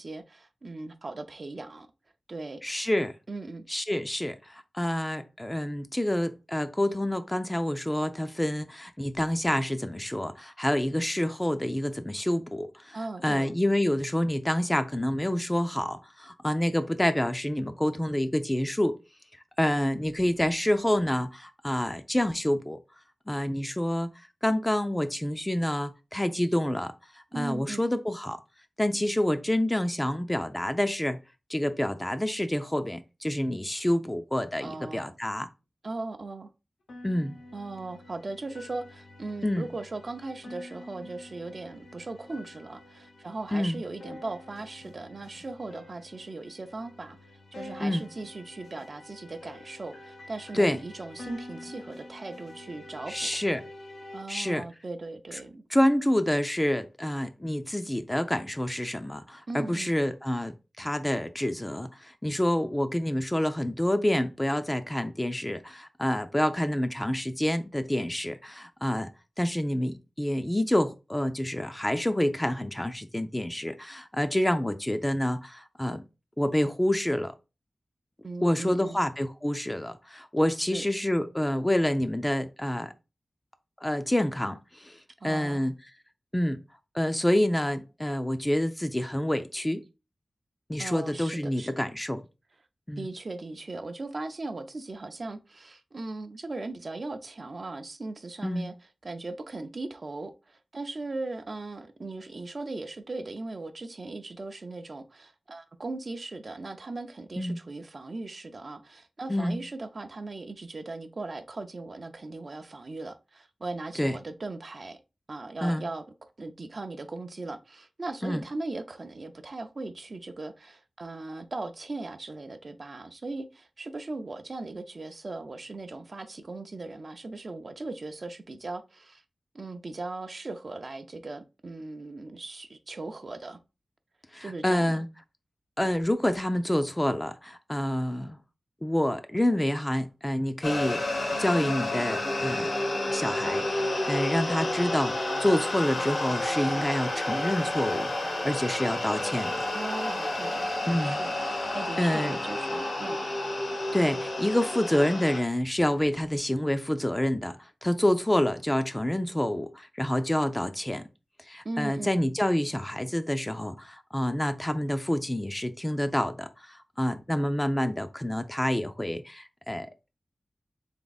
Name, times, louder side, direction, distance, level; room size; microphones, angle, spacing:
voice 1, 0.0-1.9 2.3-2.6 3.3-3.6 12.9-13.5 27.3-27.8 34.6-35.1 35.8-36.5 37.5-47.2 47.5-53.4 54.1-55.6 59.5-59.9 78.2-79.0 80.6-80.8 85.2-85.7 90.8-91.9 93.0-98.7 99.0-115.0 115.3-116.0 116.4-129.2 129.5-133.6 134.4-135.0 149.7-151.3 151.7-153.2 161.6-162.1, right 2 dB, 50° right, 0.5 m, -38 dB
voice 2, 2.6-3.1 3.7-13.0 13.2-19.0 19.6-22.8 23.3-24.1 24.4-26.9 27.3-28.4 28.8-31.2 31.5-35.5 37.0-37.4 39.4-39.7 43.5-43.8 47.8-48.1 50.5-50.8 53.1-53.6 54.3-54.6 55.7-60.5 60.8-69.1 69.4-76.0 76.4-77.3 78.4-82.9 83.8-85.0 85.2-85.8 86.3-86.6 86.9-89.8 90.7-92.2 92.9-93.1 98.4-98.7 107.4-107.6 109.3-109.6 114.0-114.1 115.6-115.9 118.2-118.4 134.3-135.1 135.8-138.4 138.8-142.7 143.1-148.1 148.4-149.7 150.9-151.2 152.0-152.4 153.9-161.1 161.5-169.9, left 1 dB, 15° left, 0.4 m, -28 dB
sound 1, 36.9-54.2, left 1 dB, 85° left, 0.8 m, -47 dB
sound 2, 140.6-155.4, left 1 dB, 65° left, 1.1 m, -30 dB
3.6 x 3.3 x 3.9 m
wide cardioid pair, 85°, 0 cm